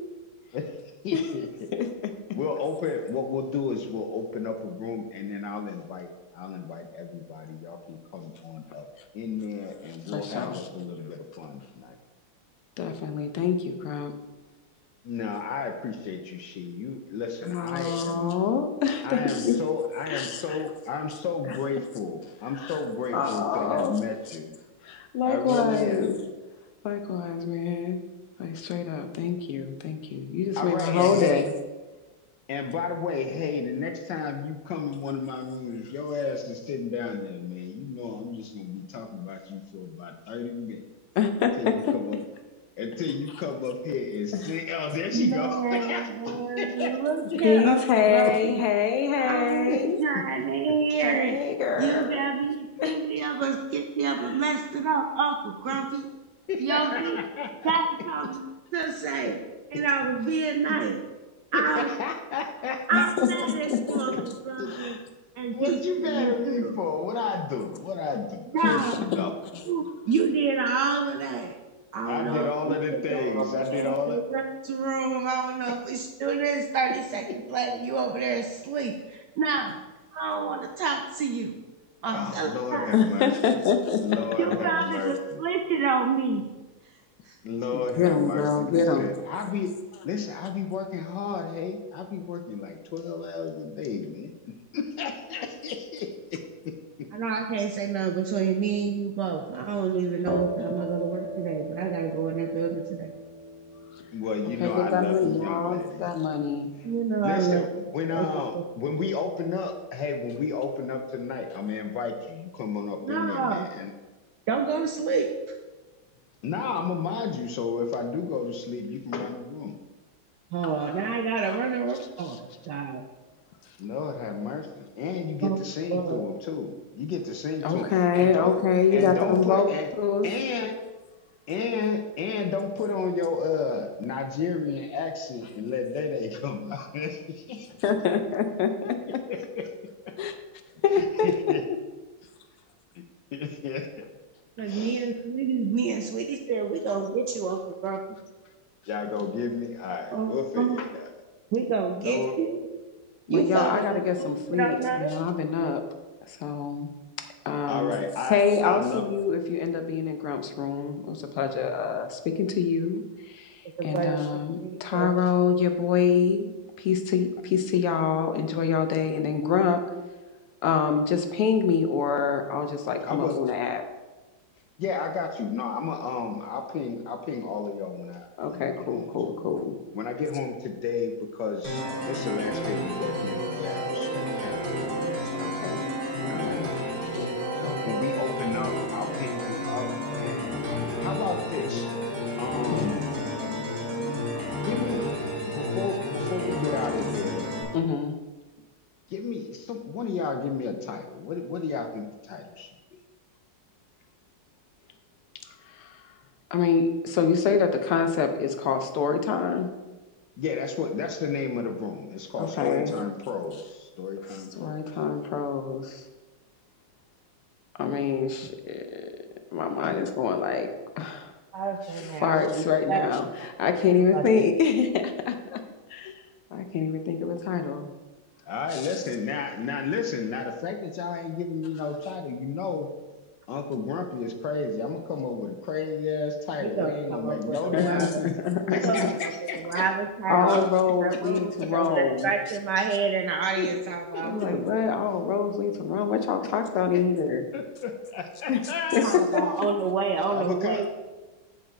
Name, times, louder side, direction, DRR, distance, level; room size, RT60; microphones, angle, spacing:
voice 1, 1.0-1.7 2.3-8.9 9.1-12.0 15.0-18.4 19.0-24.5 25.2-26.1 30.6-31.4 32.5-40.8 41.4-42.2 42.8-47.0 47.3-47.4 48.3-48.4 49.7-49.8 50.1-50.2 55.7-55.8 56.5-57.7 59.2-59.3 60.7-60.8 61.5-63.5 64.6-64.7 65.5-69.3 72.1-74.2 75.7-75.8 77.3-77.4 82.1-83.4 84.0-85.4 87.4-89.7 90.0-97.1 104.1-106.1 107.2-113.9 116.4-119.7 123.8-128.6 128.9-129.9 130.2-130.8 131.5-137.7 139.1-139.7 140.0-140.1 141.0-141.6 142.9-143.0 143.3-144.1 144.6-145.1 148.9-151.1 152.0-152.4 157.7-159.1 173.1-173.4 174.8-179.4 179.9-185.5 186.2-187.3 187.8-189.9 190.2-191.9 192.4-193.1 194.6-197.5 199.1-203.0 210.4-214.7 219.8-220.0 228.5-232.9 233.5-238.4 238.7-239.9 241.1-241.7 243.6-243.7 244.1-244.5 246.4-246.5 246.9-247.0 247.5-249.2 250.3-250.9, left 6 dB, 70° left, 7 dB, 1.1 m, -32 dB
voice 2, 1.7-2.1 10.1-10.7 12.8-14.1 17.4-19.6 20.1-20.6 21.5-21.6 22.5-22.8 23.1-24.0 24.8-26.2 26.8-28.0 28.4-31.5 41.2-41.9 44.3-44.4 47.4-50.0 51.0-52.2 52.8-53.0 62.9-63.3 63.7-64.2 64.6-65.0 68.6-68.8 69.1-69.3 82.9-84.0 87.7-89.1 104.6-106.7 120.8-121.1 121.4-121.6 122.2-122.4 127.6-129.7 130.0-130.3 137.8-139.2 140.2-140.3 140.8-141.6 153.3-155.8 156.3-156.9 157.4-157.9 158.3-166.5 166.8-169.8 170.6-173.8 178.4-179.8 185.4-185.8 186.3-186.7 187.6-188.0 192.7-193.1 197.7-198.2 205.6-206.0 206.5-209.7 212.4-212.9 214.6-216.0 217.8-219.0 219.5-220.7 221.0-221.3 221.9-225.6 225.9-226.2 226.5-227.9 228.7-228.8 237.7-238.1 238.4-239.1 240.3-242.3 244.2-247.4 248.5-248.6 248.9-249.4, left 7 dB, 90° left, 8 dB, 1.7 m, -25 dB
voice 3, 45.1-48.6 49.2-51.4 51.8-56.1 56.6-57.2 57.6-58.4 58.7-59.4 59.7-61.0 61.5-61.9 62.9-65.0 65.4-66.8 68.5-69.0 69.7-71.6 71.9-79.8 80.1-81.6 82.0-82.9 84.4-86.5 87.3-87.4 97.1-103.1 106.8-107.6 108.1-108.3 108.5-108.7 113.0-113.7 114.5-115.5 120.5-122.4 122.7-123.0 125.4-125.6 125.9-126.2 144.6-148.2 150.1-150.8 151.5-152.6 153.3-155.1 163.8-165.1 221.5-223.1 223.4-223.5 224.1-224.2 236.6-238.1 238.7-240.7 241.0-244.8 249.0-250.9, right 5 dB, 75° right, 5 dB, 1.0 m, -28 dB
sound 1, 100.2-107.7, right 1 dB, 20° left, 0.9 m, -39 dB
sound 2, 181.6-197.6, equal, 50° right, 3.0 m, -31 dB
7.8 x 6.3 x 4.4 m, 1.2 s
omnidirectional pair, 2.4 m